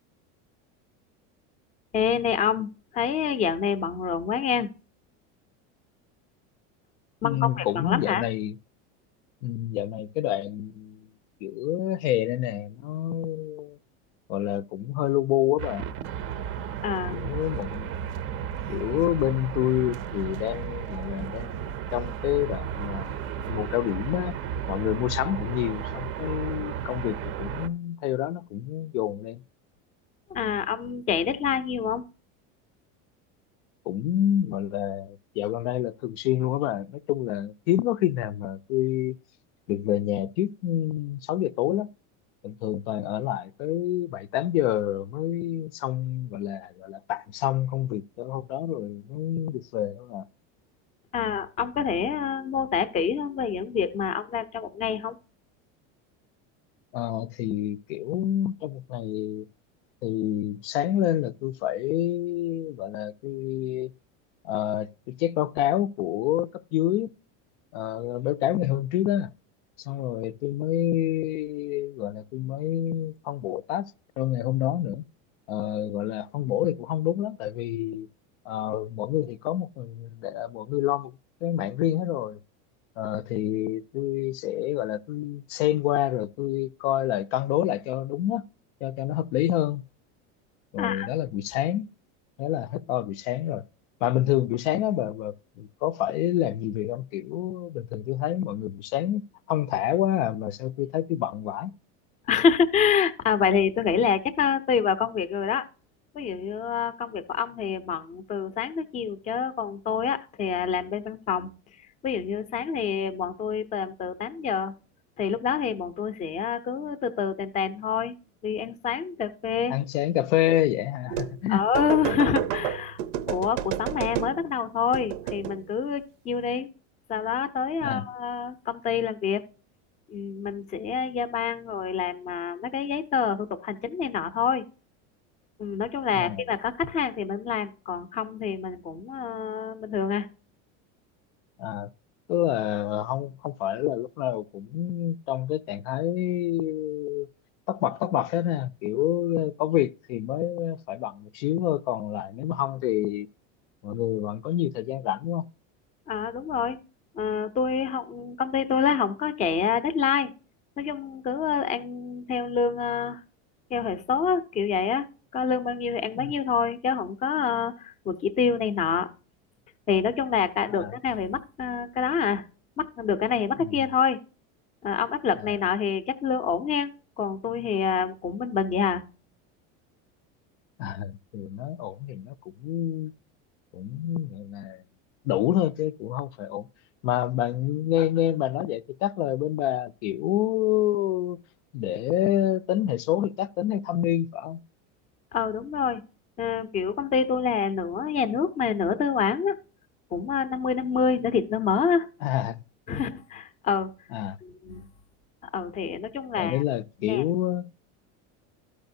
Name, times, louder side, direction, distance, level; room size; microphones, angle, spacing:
voice 1, 1.9-4.7 7.2-8.3 16.8-17.2 30.3-32.0 51.1-55.2 90.8-91.1 102.3-105.6 106.1-111.5 112.0-114.7 115.2-118.1 118.4-119.8 121.5-123.0 123.3-126.7 127.1-129.4 130.1-134.6 135.6-140.3 156.1-156.8 157.1-160.3 160.8-163.2 163.7-165.1 165.3-169.1 169.9-172.4 172.8-174.2 174.8-176.9 177.2-179.0 195.3-196.0 196.4-199.6 200.1-202.1 202.9-203.9 204.4-204.9 205.5-206.6 207.0-207.2, left 7 dB, 20° left, 0.5 m, -27 dB
voice 2, 7.2-8.5 9.4-11.1 11.4-13.8 14.3-15.9 17.1-17.9 18.7-24.4 24.7-29.4 33.9-39.2 39.7-41.9 42.4-50.3 56.9-59.5 60.0-63.9 64.4-67.1 67.7-69.3 69.8-73.9 74.2-75.0 75.5-78.1 78.5-81.1 81.4-82.4 83.0-88.4 88.8-89.8 90.7-91.9 92.4-93.6 94.0-101.7 119.7-121.6 127.8-128.1 136.1-136.4 141.6-141.9 142.3-147.3 147.7-153.3 153.8-155.5 166.2-166.3 170.7-170.9 173.6-173.7 175.4-175.5 180.8-183.1 183.7-184.8 185.2-186.7 187.0-191.4 191.7-194.6 202.2-202.6 204.1-204.4 206.4-207.7, left 13 dB, 85° left, 0.5 m, -28 dB
sound 1, 15.6-27.7, right 9 dB, 35° right, 0.4 m, -34 dB
sound 2, 121.1-121.4 121.8-124.5 124.9-125.7, right 12 dB, 90° right, 0.6 m, -30 dB
13.5 x 4.9 x 2.6 m
cardioid pair, 155°, 35 cm